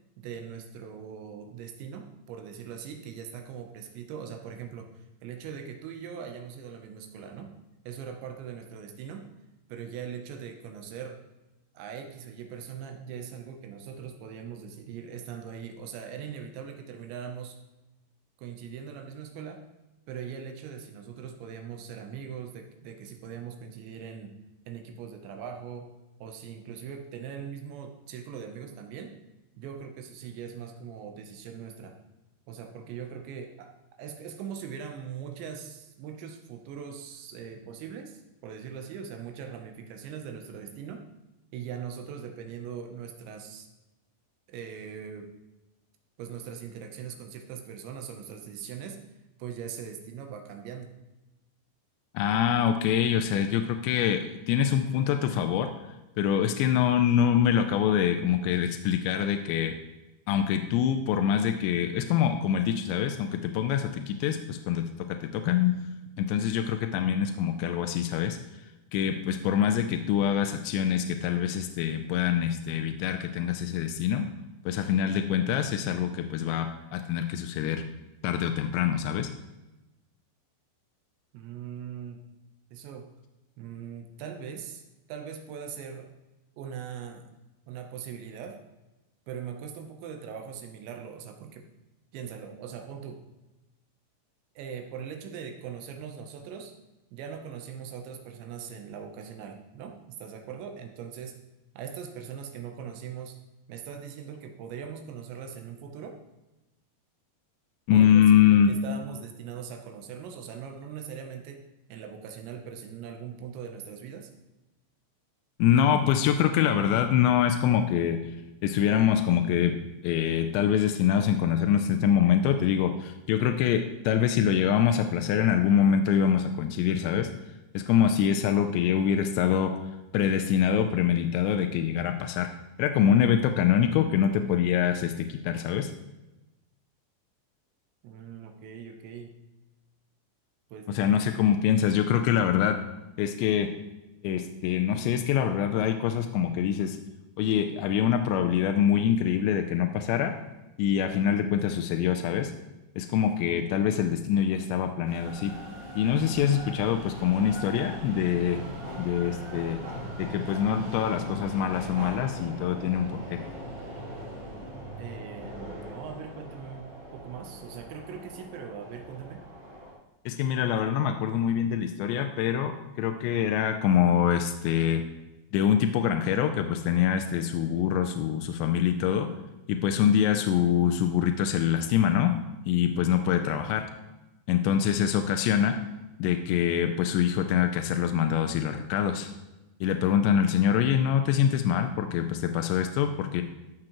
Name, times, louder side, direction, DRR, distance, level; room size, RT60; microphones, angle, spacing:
voice 1, 0.2-7.5 7.8-9.3 9.7-11.2 11.7-17.6 18.4-19.7 20.1-25.9 26.2-29.2 29.6-32.0 32.5-33.7 34.0-41.1 41.5-43.7 44.5-45.3 46.2-49.0 49.4-50.9 81.3-82.3 82.7-83.1 83.6-84.8 85.1-86.1 86.6-87.3 87.7-88.6 89.3-91.6 92.1-93.3 94.6-96.8 97.1-101.4 101.7-103.4 103.7-106.2 107.9-108.2 108.5-111.6 111.9-114.3 138.0-139.4 140.7-141.2 165.0-169.5, right 7 dB, 80° right, 4 dB, 3.0 m, -41 dB
voice 2, 52.1-55.7 56.2-59.8 60.3-65.8 66.2-68.4 68.9-74.3 74.7-77.8 78.2-79.3 107.9-108.7 115.6-118.2 118.6-119.8 120.0-127.3 127.7-129.7 130.1-132.5 132.8-135.9 140.9-142.8 143.2-143.7 144.2-147.0 147.4-150.3 150.8-152.5 153.0-155.5 156.0-158.6 159.0-159.8 160.2-163.4 170.3-175.0 175.5-179.3 179.7-182.4 182.7-183.9 184.5-185.8 186.2-189.3 189.8-193.4, left 9 dB, 85° left, 6 dB, 2.7 m, -24 dB
sound 1, 155.1-169.9, equal, 45° right, 1.7 m, -40 dB
13.5 x 6.2 x 3.0 m, 1.0 s
omnidirectional pair, 5.3 m